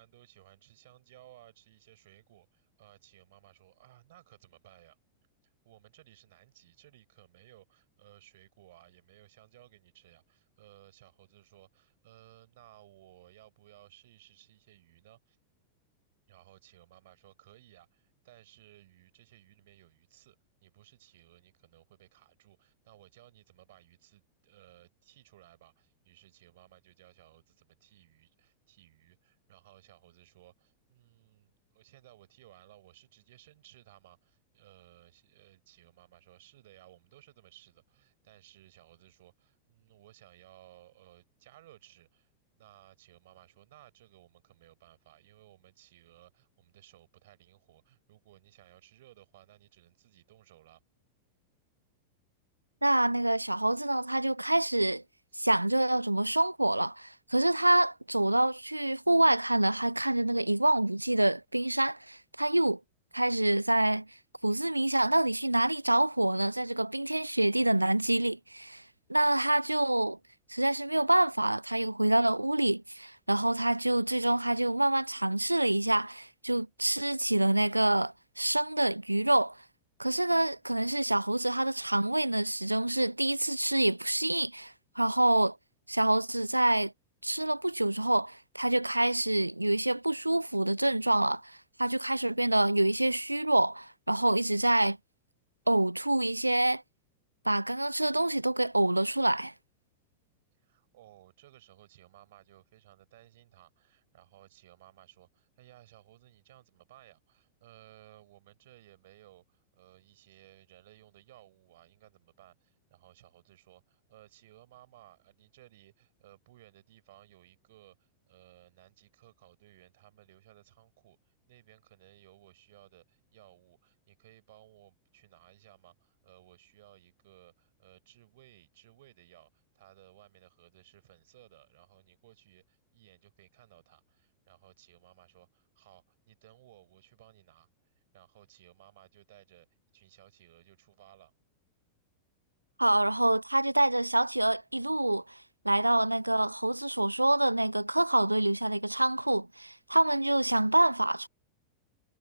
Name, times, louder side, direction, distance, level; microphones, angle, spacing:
voice 1, 0.0-5.0 5.4-15.4 16.3-20.4 20.6-50.8 100.6-141.3, right 15 dB, 55° right, 6.5 m, -59 dB
voice 2, 52.8-55.0 55.3-62.8 63.1-64.1 64.4-68.8 69.1-70.2 70.5-79.6 80.0-85.6 85.9-86.9 87.2-95.0 95.7-96.8 97.5-99.5 142.8-151.3, right 1 dB, 85° right, 0.4 m, -27 dB
figure-of-eight pair, 90°, 0 cm